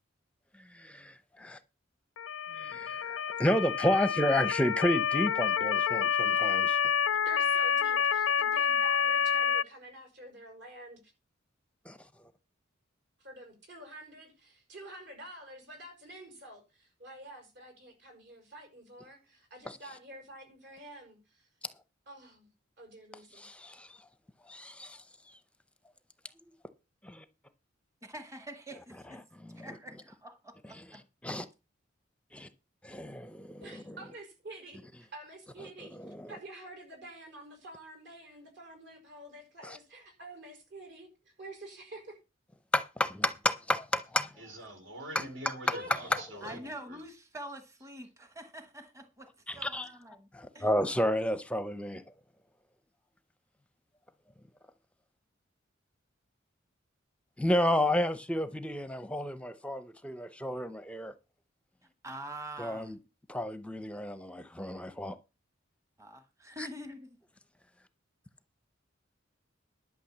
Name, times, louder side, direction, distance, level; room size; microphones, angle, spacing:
voice 1, 0.7-1.6 2.5-6.8 11.9-12.0 19.7-19.8 23.4-24.0 24.5-25.4 27.0-27.2 29.4-29.7 31.2-31.5 32.3-32.5 32.8-34.0 36.0-36.3 39.6-39.8 42.7-44.3 45.1-45.2 49.5-49.9 50.3-52.0 57.4-61.1 62.6-62.9 63.3-65.2, left 1 dB, 5° left, 0.6 m, -31 dB
Motor vehicle (road) / Siren, 2.2-9.6, left 8 dB, 85° left, 0.5 m, -28 dB
voice 2, 7.2-11.1 13.2-21.5 22.1-22.5 22.8-23.5 33.6-36.0 36.3-42.2 45.7-46.2, right 1 dB, 65° right, 5.5 m, -48 dB
voice 3, 28.0-29.2 29.5-31.0 46.4-50.3 50.5-50.7 62.0-62.9 66.0-67.2, right 1 dB, 15° right, 1.0 m, -45 dB
voice 4, 44.4-47.0, right 1 dB, 80° right, 3.9 m, -44 dB
11.5 x 6.1 x 7.2 m
head